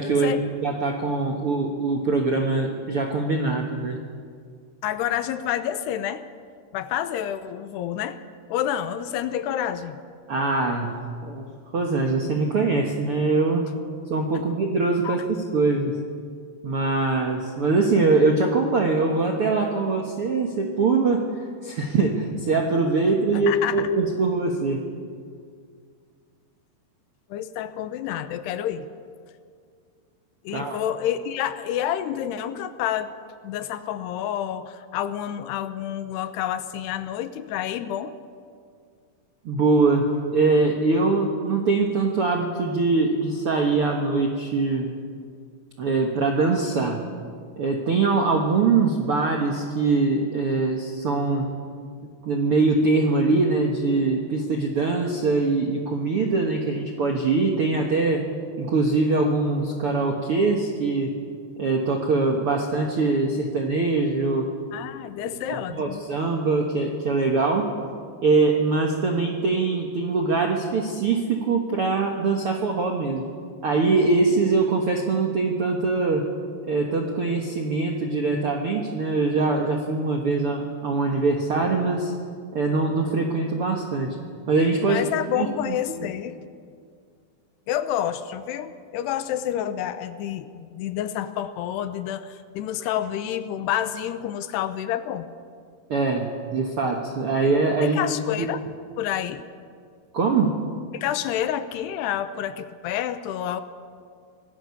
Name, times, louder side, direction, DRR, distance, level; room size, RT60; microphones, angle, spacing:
voice 1, 0.0-4.0 10.3-11.5 11.7-13.6 14.1-16.0 16.6-21.3 21.6-24.8 30.5-30.8 39.4-44.9 45.8-47.0 47.6-51.5 52.2-58.3 58.6-61.1 61.6-64.5 65.5-67.7 68.2-73.3 73.6-76.3 76.7-82.1 82.5-84.2 84.5-85.0 85.3-85.8 95.9-98.0 98.4-98.5 100.1-100.6, right 3 dB, 70° right, 2 dB, 1.3 m, -23 dB
voice 2, 4.8-6.2 6.7-8.2 8.5-10.0 14.3-14.4 15.0-15.2 23.3-23.9 27.3-28.9 30.4-33.1 33.4-38.1 64.7-66.0 84.8-86.4 87.7-95.3 97.8-98.6 99.0-99.4 100.9-103.6, left 10 dB, 85° left, 11 dB, 2.9 m, -29 dB
26.0 x 17.5 x 7.0 m, 2.2 s
omnidirectional pair, 4.8 m